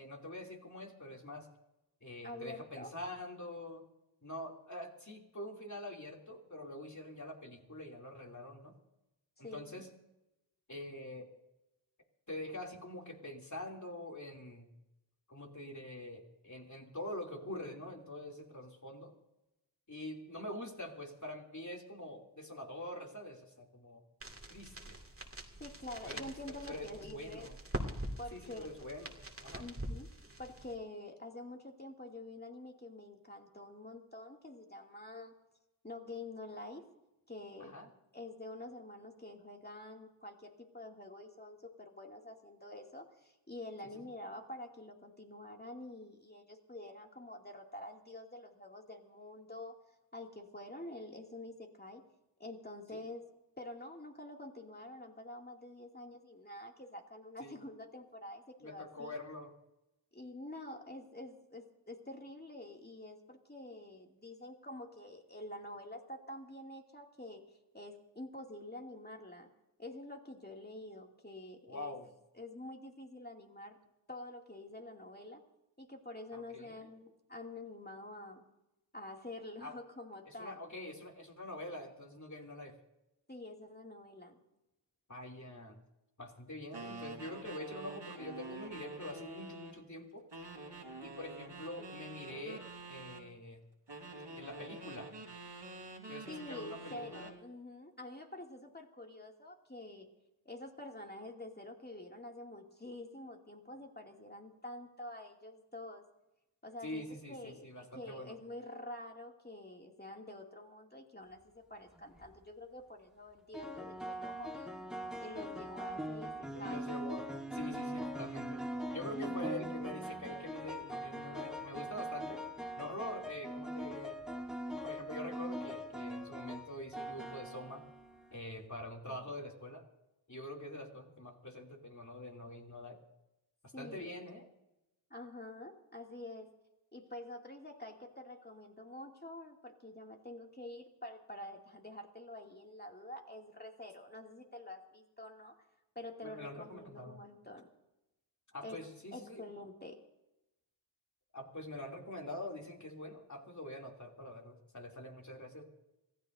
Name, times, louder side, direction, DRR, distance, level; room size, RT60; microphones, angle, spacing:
voice 1, 0.0-1.5 2.0-3.8 4.2-8.7 9.4-9.9 10.7-11.3 12.3-14.7 15.3-19.1 19.9-24.0 24.5-25.0 26.0-27.6 28.3-29.1 29.4-29.6 37.6-37.9 43.9-44.0 52.9-53.1 57.4-57.6 58.6-59.5 71.6-72.1 76.3-76.9 79.6-79.7 80.3-82.7 85.1-85.8 86.2-90.2 91.0-93.6 94.4-95.1 96.1-97.3 106.8-108.3 116.5-118.6 118.9-122.4 122.7-124.2 124.7-127.8 128.3-129.8 130.3-133.0 133.8-134.5 146.2-147.2 148.5-149.4 151.3-155.6, left 1 dB, 40° left, 0 dB, 3.0 m, -45 dB
voice 2, 2.2-2.9 9.4-9.8 25.6-27.5 28.2-28.7 29.6-30.1 30.4-35.3 35.8-36.9 37.3-37.8 38.1-49.8 50.1-52.0 52.4-53.2 53.6-59.2 60.1-67.4 67.7-69.5 69.8-72.0 72.3-73.8 74.1-75.4 75.8-78.4 78.9-80.6 83.3-84.4 96.3-100.1 100.5-106.0 106.6-107.7 107.9-114.7 115.2-116.9 119.1-119.5 129.1-129.3 133.7-134.1 135.1-136.5 136.9-145.5 146.0-147.7 148.6-150.0, left 1 dB, 20° left, 1 dB, 2.5 m, -47 dB
sound 1, 24.2-30.7, right 1 dB, 30° right, 2.3 m, -44 dB
sound 2, 86.7-89.8 90.3-93.3 93.9-97.4, right 2 dB, 70° right, 3.1 m, -47 dB
sound 3, 111.9-112.3 113.5-128.4, equal, ahead, 1.5 m, -42 dB
25.5 x 16.5 x 2.7 m, 0.92 s
wide cardioid pair, 55°, 46 cm